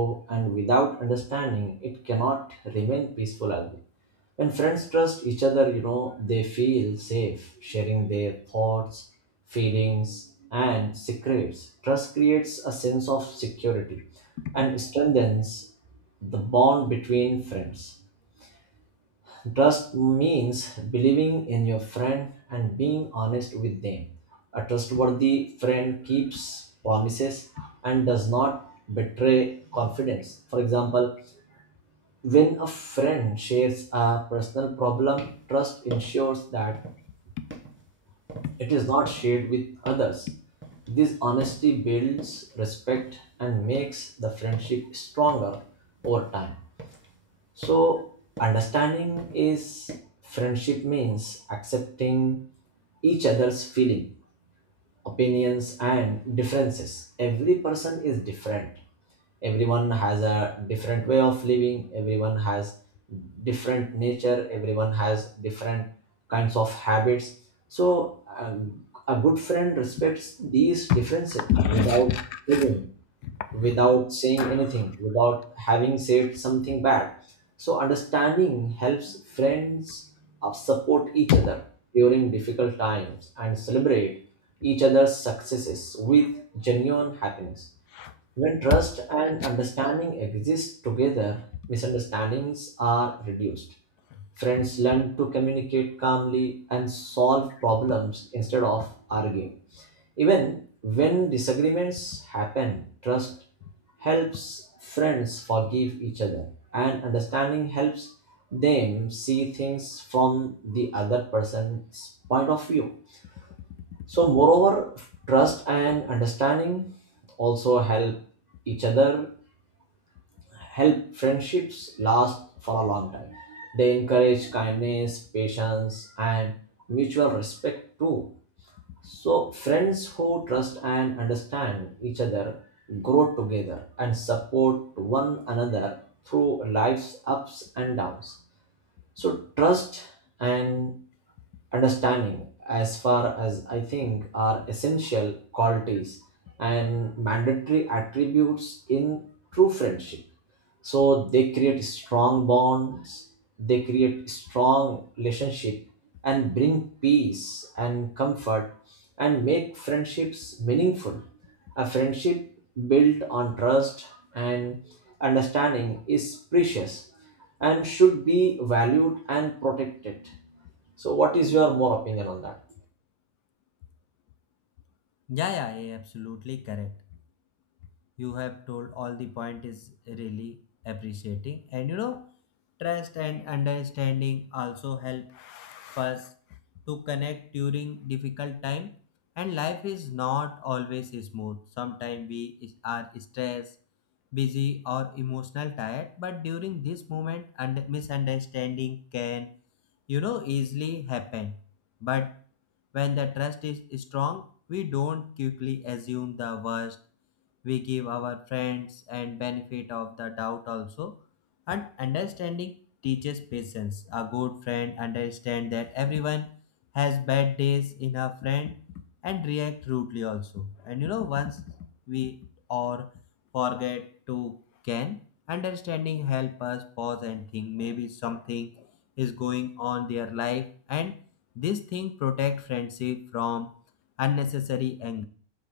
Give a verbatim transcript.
and without understanding, it cannot remain peaceful as well. When friends trust each other, you know, they feel safe sharing their thoughts, feelings, and secrets. Trust creates a sense of security and strengthens the bond between friends. Trust means believing in your friend and being honest with them. A trustworthy friend keeps promises and does not betray confidence. For example, when a friend shares a personal problem, trust ensures that it is not shared with others. This honesty builds respect and makes the friendship stronger over time. So, understanding is friendship means accepting each other's feeling, opinions, and differences. Every person is different. Everyone has a different way of living. Everyone has different nature. Everyone has different kinds of habits. So, um, a good friend respects these differences without judging, without saying anything, without having said something bad. So, understanding helps friends uh, support each other during difficult times and celebrate each other's successes with genuine happiness. When trust and understanding exist together, misunderstandings are reduced. Friends learn to communicate calmly and solve problems instead of arguing. Even when disagreements happen, trust helps friends forgive each other, and understanding helps them see things from the other person's point of view. So, moreover, trust and understanding also help each other, help friendships last for a long time. They encourage kindness, patience, and mutual respect too. So, friends who trust and understand each other grow together and support one another through life's ups and downs. So, trust and understanding, as far as I think, are essential qualities and mandatory attributes in true friendship. So they create strong bonds, they create strong relationship and bring peace and comfort and make friendships meaningful. A friendship built on trust and understanding is precious and should be valued and protected. So, what is your more opinion on that? Yeah, yeah, yeah, absolutely correct. You have told all the point is really appreciating. And you know, trust and understanding also help us to connect during difficult time. And life is not always smooth. Sometimes we is- are stressed, busy, or emotional tired. But during this moment, and misunderstanding can, you know, easily happen. But when the trust is strong, we don't quickly assume the worst. We give our friends and benefit of the doubt also. And understanding teaches patience. A good friend understand that everyone has bad days in a friend and react rudely also. And you know, once we or forget to can, understanding help us pause and think maybe something is going on their life, and this thing protect friendship from unnecessary anger.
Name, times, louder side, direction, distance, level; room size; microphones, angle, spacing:
voice 1, 0.0-3.8 4.4-9.0 9.5-10.2 10.5-14.0 14.5-15.7 16.2-17.9 19.3-24.0 24.5-28.6 28.9-31.1 32.2-36.7 38.6-40.3 40.9-45.6 46.0-46.5 47.6-48.1 48.4-49.9 50.2-52.4 53.0-54.1 55.0-58.7 59.4-62.7 63.1-65.8 66.3-67.3 67.7-68.8 69.1-71.2 71.7-72.1 72.5-72.8 73.5-77.1 77.6-80.0 80.4-81.5 81.9-84.1 84.6-87.7 88.4-91.4 91.7-93.6 94.4-99.9 100.2-103.3 104.0-106.4 106.7-108.1 108.5-113.2 114.1-116.9 117.4-118.2 118.7-119.3 120.5-126.5 126.9-128.2 129.0-132.5 132.9-136.0 136.3-138.3 139.2-140.1 140.4-140.9 141.7-146.2 146.6-149.2 149.5-150.2 150.8-153.2 153.6-155.7 156.2-158.7 159.2-161.2 161.8-162.4 162.8-164.8 165.2-167.0 167.6-170.3 171.0-172.5, right 4 dB, 70° right, 0.4 m, -25 dB
sound 1, 34.9-35.5 35.9-36.3 36.7-37.1 37.5-41.1 41.4-41.9 42.2-44.1 44.4-46.4 46.7-50.0, right 3 dB, 10° right, 0.7 m, -41 dB
voice 2, 71.3-72.7 73.2-73.8 74.4-74.7 81.3-81.4 87.9-88.1 175.3-176.9 178.2-180.6 180.9-182.2 182.8-186.3 186.9-188.9 189.4-193.7 194.3-199.5 200.1-201.6 202.0-202.3 202.9-207.0 207.6-211.1 211.7-212.7 213.0-216.5 216.9-218.8 219.2-221.6 222.1-222.4 222.7-223.1 223.5-224.6 224.8-225.2 225.5-228.7 229.2-231.1 231.6-233.7 234.2-235.3, left 10 dB, 80° left, 1.2 m, -30 dB
7.4 x 3.4 x 5.1 m
omnidirectional pair, 1.8 m